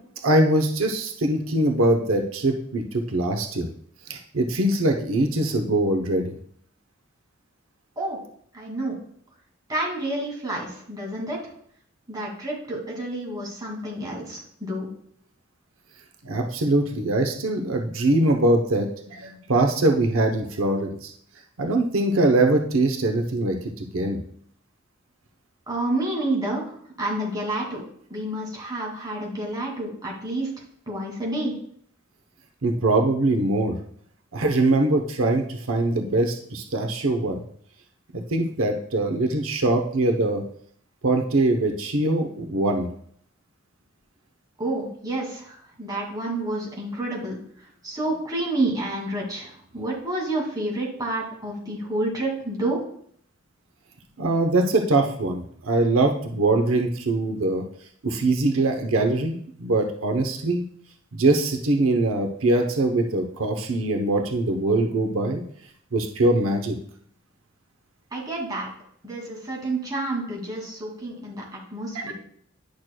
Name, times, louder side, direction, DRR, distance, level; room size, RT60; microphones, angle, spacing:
voice 1, 0.2-3.7 4.1-6.3 16.2-21.1 21.6-24.2 32.6-33.8 34.3-37.4 38.1-40.4 41.0-42.9 54.2-57.6 58.0-60.6 61.2-65.4 65.9-66.8 71.9-72.1, right 2 dB, 90° right, 3 dB, 0.8 m, -22 dB
voice 2, 8.5-9.0 9.7-11.4 12.1-14.9 25.7-26.6 27.0-27.8 28.1-30.5 30.9-31.5 44.6-47.4 47.8-52.8 68.1-68.7 69.0-72.1, right 1 dB, 20° right, -3 dB, 2.3 m, -29 dB
10.5 x 6.3 x 2.2 m, 0.62 s
head